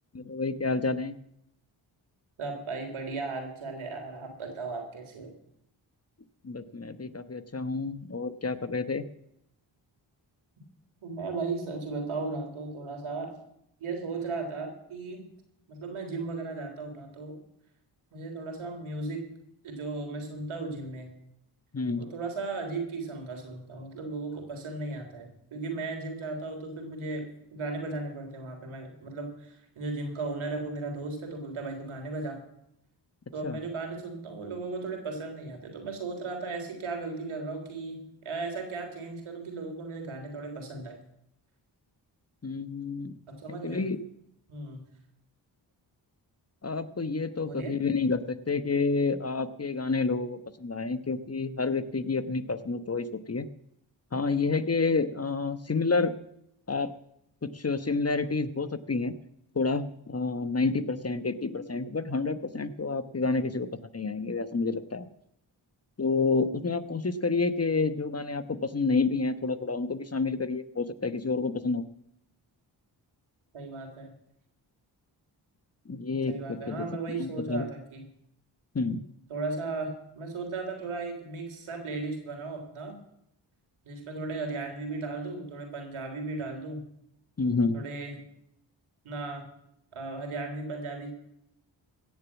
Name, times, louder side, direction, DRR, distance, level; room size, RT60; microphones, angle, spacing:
voice 1, 0.1-1.2 6.4-9.1 21.7-22.1 33.4-33.6 42.4-43.1 43.6-44.0 46.6-53.5 54.1-56.1 56.7-56.9 57.4-59.1 59.5-65.1 66.0-71.8 75.9-76.8 77.2-77.6 78.7-79.0 87.4-87.8, left 4 dB, 30° left, 12 dB, 1.1 m, -29 dB
voice 2, 2.4-5.3 11.0-13.3 13.8-15.3 15.7-17.4 18.1-19.3 19.6-21.1 22.0-32.4 33.3-41.0 43.3-43.9 44.5-44.8 47.4-47.7 73.5-74.1 76.3-78.0 79.3-83.0 83.8-86.8 87.7-88.2 89.0-89.5 89.9-91.1, right 3 dB, 80° right, 3 dB, 3.5 m, -36 dB
17.0 x 7.0 x 7.3 m, 0.76 s
supercardioid pair, 40°, 48 cm